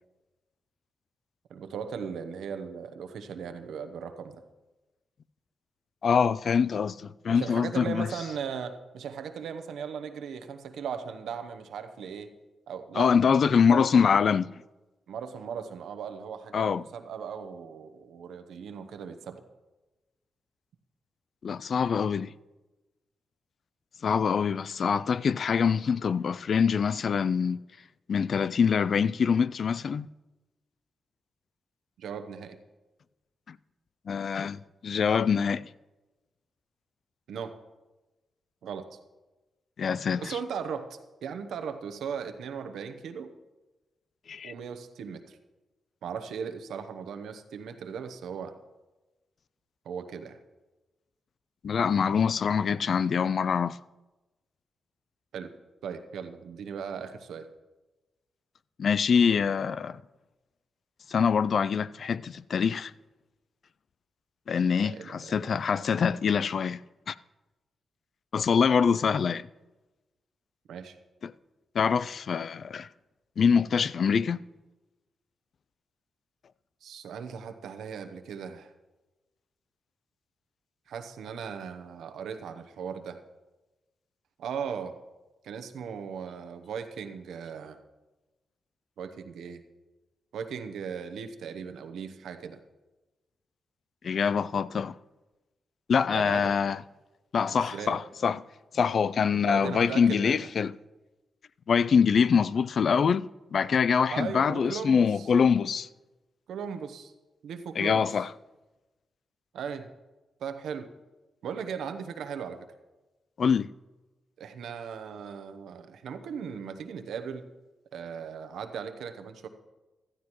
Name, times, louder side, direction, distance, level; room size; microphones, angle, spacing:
voice 1, 1.5-4.3 7.3-12.3 12.7-13.1 13.5-13.9 15.1-19.4 32.0-32.6 37.3-37.5 38.6-38.9 40.2-43.3 44.4-45.4 46.0-48.5 49.8-50.4 55.3-55.5 55.8-57.5 64.8-65.6 70.7-70.9 76.8-78.7 80.9-83.2 84.4-84.9 85.4-87.8 89.0-89.6 90.3-92.6 96.1-96.5 97.5-98.0 99.3-100.5 104.1-105.3 106.5-107.1 107.4-108.2 109.5-109.9 110.4-110.9 111.4-112.7 114.4-117.4 117.9-119.5, right 7 dB, 85° right, 0.9 m, -38 dB
voice 2, 6.0-8.1 13.0-14.5 16.5-16.8 21.4-22.3 24.0-27.6 28.1-30.1 33.5-33.6 34.1-35.6 39.8-40.4 44.3-44.5 51.6-53.8 58.8-60.0 61.1-62.9 64.5-66.8 67.1-67.2 68.3-69.4 71.2-71.3 71.8-72.9 73.4-74.4 94.0-95.0 95.9-96.8 97.3-98.4 98.7-100.7 101.7-105.9 107.8-108.3 113.4-113.7, left 6 dB, 60° left, 0.3 m, -24 dB
15.5 x 13.0 x 3.0 m
cardioid pair, 75°, 0 cm